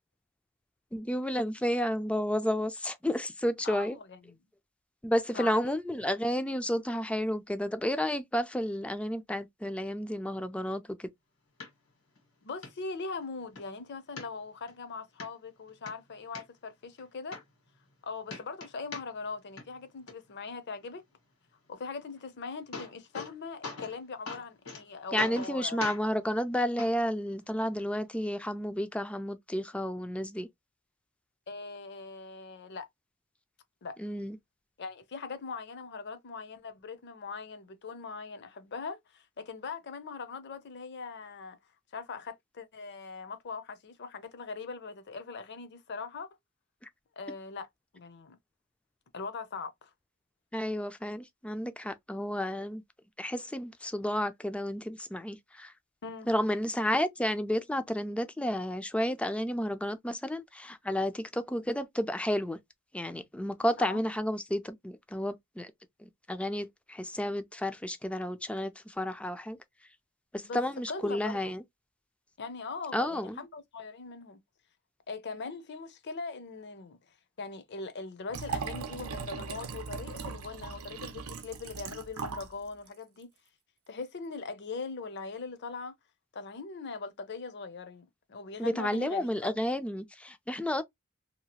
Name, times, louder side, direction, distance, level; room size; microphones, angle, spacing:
voice 1, 0.9-4.0 5.0-11.1 25.1-30.5 34.0-34.4 50.5-52.8 53.2-55.7 56.3-62.6 62.9-65.7 66.0-69.6 70.3-71.6 72.9-73.4 88.6-90.8, equal, 5° left, 0.3 m, -31 dB
voice 2, 3.6-4.4 5.3-5.6 12.4-17.4 18.0-21.0 21.7-25.8 31.5-32.9 33.8-34.0 34.8-41.6 41.9-46.3 47.2-47.7 47.9-48.4 49.1-49.9 56.0-56.3 63.8-64.0 70.4-70.6 70.9-71.5 72.4-74.4 75.1-77.0 77.4-83.3 83.9-86.0 86.3-89.5, left 4 dB, 50° left, 0.6 m, -41 dB
sound 1, 11.6-11.7 12.2-12.3 12.6-12.7 13.2-13.6 14.2-14.7 15.2-15.3 15.7-16.4 17.0-17.1 17.3-18.0 18.3-19.3 19.6-20.1 22.2-22.3 22.5-23.3 23.6-24.0 24.3-24.8 25.2-25.5 25.8-26.0 26.8-26.9 27.8-27.9, left 4 dB, 80° left, 1.5 m, -41 dB
Liquid, 78.3-82.5 82.9-83.0, right 5 dB, 85° right, 0.6 m, -39 dB
2.8 x 2.3 x 2.8 m
head